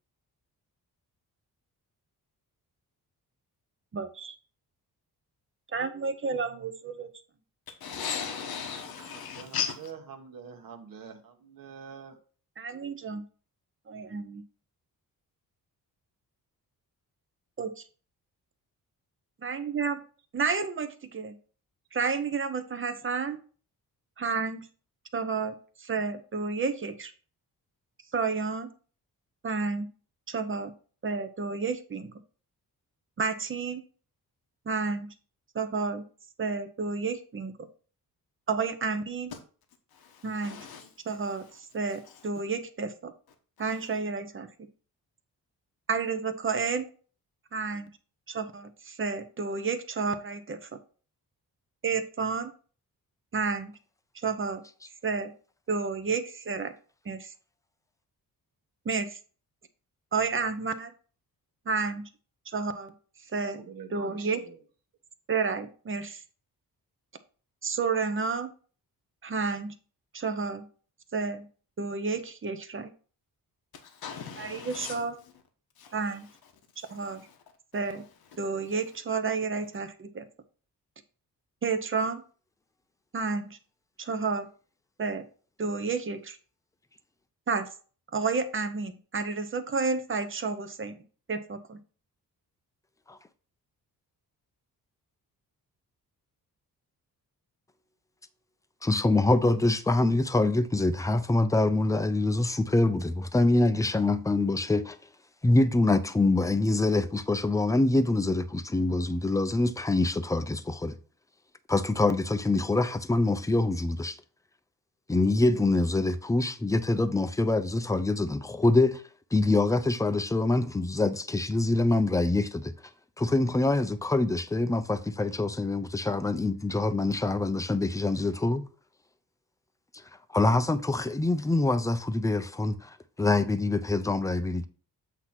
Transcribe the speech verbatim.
باش. ده ماه کلام حضور لطفا. حمله حمله حمله حمله. امین جان. آقای امین. اوکی. رأی میگیرم نه یه رو مایک دیگه. رأی میگیرم واسه حسن پنج چهار سه دو یک یک. شایان پنج چهار سه دو یک بینگو. متین پنج چهار سه دو یک بینگو. آقای امین پنج چهار سه دو یک دفاع. پنج رأی رأی تأخیری. علیرضا کائل پنج چهار سه دو یک چهار رأی دفاع. عرفان پنج چهار سه دو یک سه رأی. مرسی. مرسی. آقای احمد پنج چهار سه دو یک سه رأی. مرسی. سورنا پنج چهار سه دو یک یک رأی. فرید شاه پنج چهار سه دو یک چهار رأی. رأی تأخیری دفاع. پدرام پنج چهار سه دو یک یک. پس آقای امین، علیرضا کائل، فرید شاه حسینی دفاع کن. چون شماها داداش به هم دیگه تارگت میزنید. حرف من در مورد علیرضا سوپر بوده. گفتم این اگه شهروند باشه یه دونتون با اگه زره پوش باشه واقعا یه دونه زره پوش تو این بازی بوده. لازم نیست پنج تا تارگت بخوره. پس تو تارگت ها که میخوره حتما مافیا حضور داشته. یعنی یه دونه زره پوش یه تعداد مافیا به علیرضا تارگت زدن. خود بی‌لیاقتش برداشته و من زد کشیده زیر من رأی یک داده. تو فکر می‌کنی آیا از کاری داشته؟ من وقتی فرید شاه حسینی بهم گفته شهروند اینجاها منو شهروند داشتن بکشم زیر تو. حالا حسن تو خیلی موظف بودی به عرفان رأی بدی، به پدرام رأی بدی.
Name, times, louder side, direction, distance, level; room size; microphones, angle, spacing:
voice 1, 3.9-4.4 5.7-7.1 12.6-13.2 13.9-14.4 17.6-17.8 19.4-20.0 20.3-21.4 21.9-23.4 24.2-24.7 25.1-27.1 28.1-28.7 29.4-29.9 30.3-30.7 31.0-32.1 33.2-33.8 34.7-35.1 35.5-36.0 36.4-37.5 38.5-39.4 40.2-40.7 41.1-43.1 43.6-44.5 45.9-46.9 47.5-47.9 48.3-50.8 51.8-52.5 53.3-53.7 54.2-54.6 55.0-55.3 55.7-56.7 57.1-57.2 58.9-59.2 60.1-60.9 61.7-62.0 62.5-62.9 63.3-63.6 63.9-64.4 65.3-66.2 67.6-68.5 69.2-69.7 70.1-70.7 71.1-71.5 71.8-72.9 74.4-75.1 75.9-76.3 76.8-77.3 77.7-78.0 78.4-80.3 81.6-82.2 83.1-83.6 84.0-84.5 85.0-85.3 85.6-86.4 87.5-87.7 88.1-91.0 91.3-91.8, right 4 dB, 35° right, 0.7 m, -31 dB
voice 2, 7.8-9.9 39.3-39.4 39.9-40.9 73.8-75.1 75.8-75.9 76.8-77.4, left 7 dB, 80° left, 1.1 m, -37 dB
voice 3, 9.0-12.2 63.3-64.6, right 6 dB, 70° right, 1.2 m, -46 dB
voice 4, 98.8-105.0 105.4-110.9 111.7-114.2 115.1-119.0 119.3-122.7 123.2-128.7 130.3-134.6, left 2 dB, 10° left, 0.5 m, -25 dB
8.0 x 2.9 x 5.9 m
cardioid pair, 110°, 36 cm